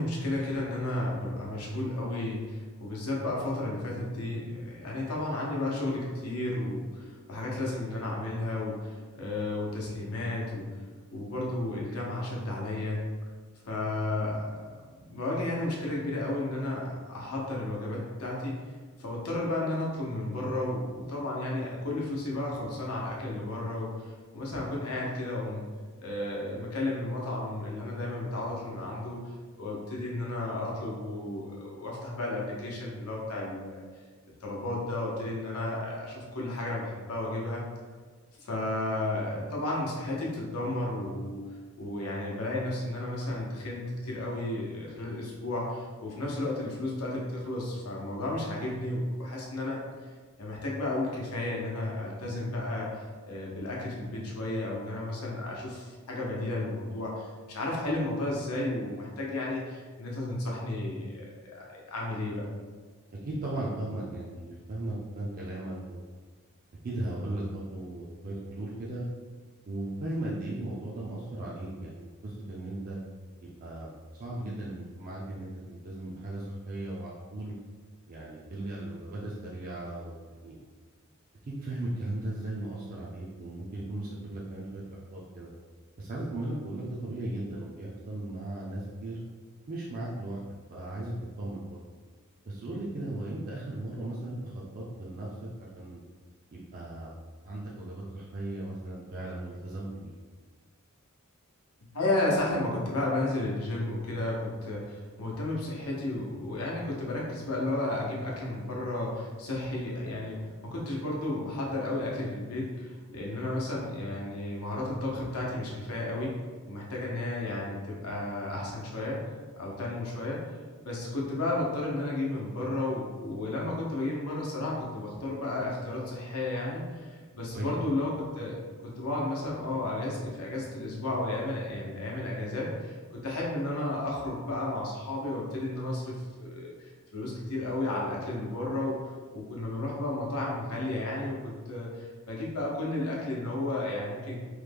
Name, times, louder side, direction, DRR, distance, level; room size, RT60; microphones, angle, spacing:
voice 1, 0.0-10.7 11.1-13.0 13.6-14.6 15.0-18.6 19.0-25.6 26.0-29.2 29.6-33.8 34.4-37.6 38.3-41.4 41.8-49.8 50.4-62.5 101.8-116.4 116.7-119.2 119.6-120.4 120.8-139.0 139.3-144.4, left 2 dB, 90° left, -3 dB, 0.8 m, -33 dB
voice 2, 63.2-66.0 66.8-69.1 69.7-73.0 73.4-73.9 74.2-77.5 78.1-80.5 81.5-85.5 86.0-89.2 89.7-90.4 90.7-91.8 92.5-96.0 96.5-97.1 97.4-100.1 127.5-128.0, right 1 dB, 40° right, -5 dB, 0.4 m, -37 dB
3.1 x 2.2 x 3.3 m, 1.5 s
head